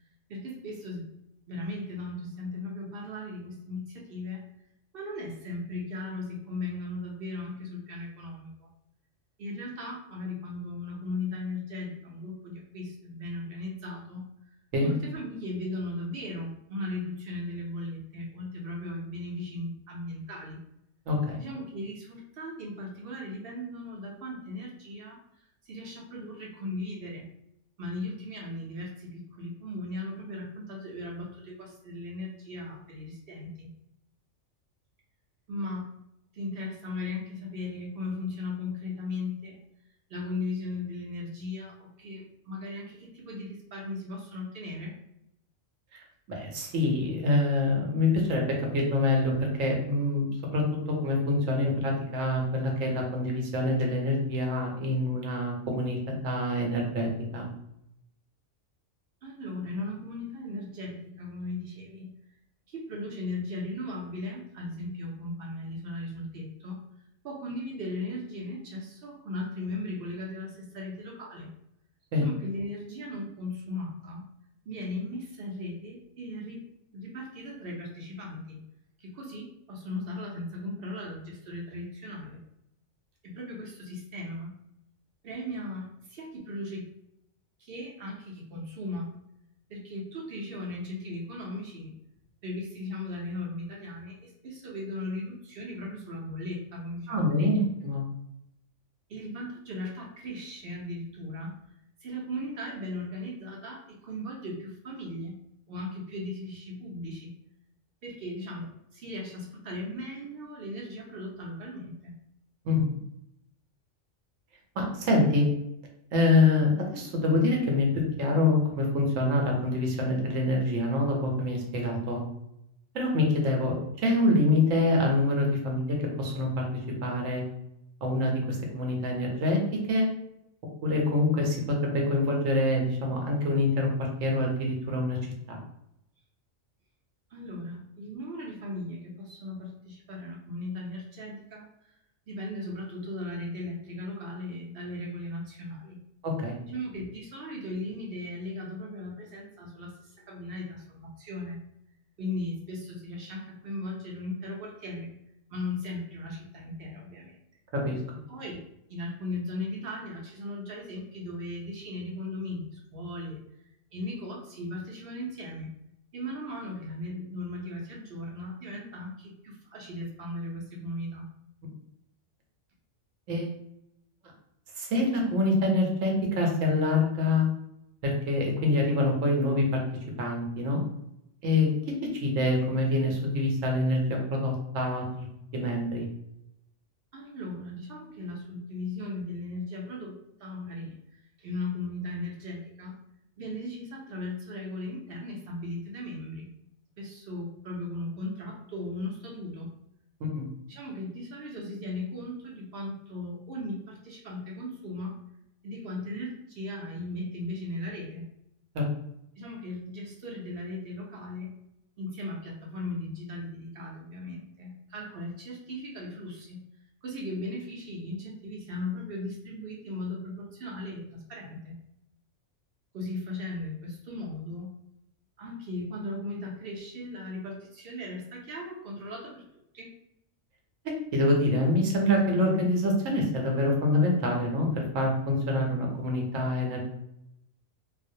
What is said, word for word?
Perché spesso s veramente tanto si sente proprio parlare di queste iniziative, ma non è sempre chiaro se convengano davvero anche sul piano economico. E in realtà, magari quando una comunità energetica, un gruppo di acquisto è ben organizzato, Sì. molte famiglie vedono davvero una riduzione delle bollette, oltre proprio ai benefici m ambientali. Okay. Diciamo che i risultati in particolare dipendono da quanta energia si riesce a produrre e condividere, ma negli ultimi anni diversi piccoli comuni hanno proprio raccontato di aver abbattuto i costi dell'energia per i residenti. Ma ti interessa magari anche sapere come funziona concretamente la condivisione dell'energia o che magari anche che tipo di risparmi si possono ottenere? Beh sì, ehm, mi piacerebbe capirlo meglio perché, mhmm, soprattutto come funziona in pratica quella che è la condivisione dell'energia in una comunità energetica. Allora, in una comunità energetica, come mi dicevi, chi produce energia rinnovabile, ad esempio con pannelli solari sul tetto, può condividere l'energia in eccesso con altri membri collegati alla stessa rete locale. Sì, Diciamo che l'energia non consumata viene immessa in rete e ri- ripartita tra i partecipanti, che così possono usarla senza comprarla dal gestore tradizionale. E proprio questo sistema premia sia chi produce che anche chi consuma, perché tutti ricevono incentivi economici previsti, diciamo, dalle norme italiane e spesso vedono riduzioni proprio sulla bolletta, come ah dicevamo prima. benissimo. E il vantaggio in realtà cresce addirittura se la comunità è ben organizzata e coinvolge più famiglie o anche più edifici pubblici, perché diciamo si riesce a sfruttare meglio l'energia prodotta localmente. Mh. Ma senti, ehm, adesso devo dire che mi è più chiaro come funziona la condivisione dell'energia, no, dopo che mi hai spiegato. Però mi chiedevo, c'è un limite al numero di famiglie che possono partecipare a una di queste comunità energetiche? Oppure comunque si potrebbe coinvolgere, diciamo, anche un intero quartiere o addirittura una città? Allora, il numero di famiglie che possono partecipare a una comunità energetica dipende soprattutto dalla rete elettrica locale e dalle regole nazionali. Okay, Diciamo che di solito il limite è legato proprio alla presenza sulla stessa cabina di trasformazione, quindi spesso si riesce anche a coinvolgere un intero quartiere, ma non sempre una città intera, ovviamente. capisco. Poi in alcune zone d'Italia ci sono già esempi dove decine di condomini, scuole e negozi partecipano insieme e mano a mano che la ne- normativa si aggiorna diventa anche più facile espandere queste comunità. E ma se la comunità energetica si allarga perché e quindi arrivano poi nuovi partecipanti, no, ehm, chi decide come viene suddivisa l'energia prodotta tra tutti i membri? Allora, diciamo che la suddivisione dell'energia prodotta, magari in una comunità energetica, viene decisa attraverso regole interne stabilite dai membri, spesso proprio con un contratto o uno statuto. Mh, Diciamo che di solito si tiene conto di quanto ogni partecipante consuma e di quanta energia immette invece nella rete. certo, Diciamo che il gestore della rete locale, insieme a piattaforme digitali dedicate ovviamente, calcola e certifica i flussi, così che benefici e incentivi siano proprio distribuiti in modo proporzionale e trasparente. Così facendo, in questo modo, anche quando la comunità cresce, la ripartizione resta chiara e controllata per tutti. e ti devo dire, mi sembra che l'organizzazione sia davvero fondamentale, no, per far funzionare una comunità ener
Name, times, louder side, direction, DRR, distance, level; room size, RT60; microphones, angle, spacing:
voice 1, 0.3-1.1 1.5-4.4 4.9-8.7 9.4-14.2 14.8-20.6 21.4-25.2 25.6-27.3 27.8-33.7 35.5-35.9 36.3-39.6 40.1-44.9 59.2-62.1 62.7-66.8 67.2-71.5 72.1-74.2 74.7-76.6 76.9-78.6 79.0-82.4 83.2-84.6 85.2-86.9 87.6-89.2 89.7-91.9 92.4-97.7 99.1-101.7 102.0-105.4 105.7-107.3 108.0-112.1 137.3-141.9 142.3-146.0 146.7-151.6 152.2-155.1 155.5-157.4 158.3-158.6 158.9-163.4 163.9-165.7 166.1-171.3 187.1-192.9 193.4-196.5 197.0-199.7 200.7-205.1 205.6-208.2 209.4-211.5 212.0-216.6 217.0-221.7 222.9-224.7 225.4-229.4 229.7-229.9, left 2 dB, 60° right, -1 dB, 0.6 m, -37 dB
voice 2, 21.1-21.4 46.3-50.3 50.5-50.6 51.0-57.5 72.1-72.3 97.1-98.0 112.6-112.9 114.8-115.5 116.1-117.9 118.2-122.2 122.9-126.6 127.0-127.4 128.0-129.6 129.9-130.1 130.8-135.2 135.5-135.6 146.2-146.6 157.7-158.0 173.3-173.5 174.8-177.5 178.0-179.8 180.2-180.8 181.4-181.7 182.2-185.3 185.5-186.1 200.2-200.4 208.7-208.8 230.8-236.9, left 2 dB, 80° right, 0 dB, 1.0 m, -26 dB
2.4 x 2.0 x 2.6 m, 0.79 s
omnidirectional pair, 1.3 m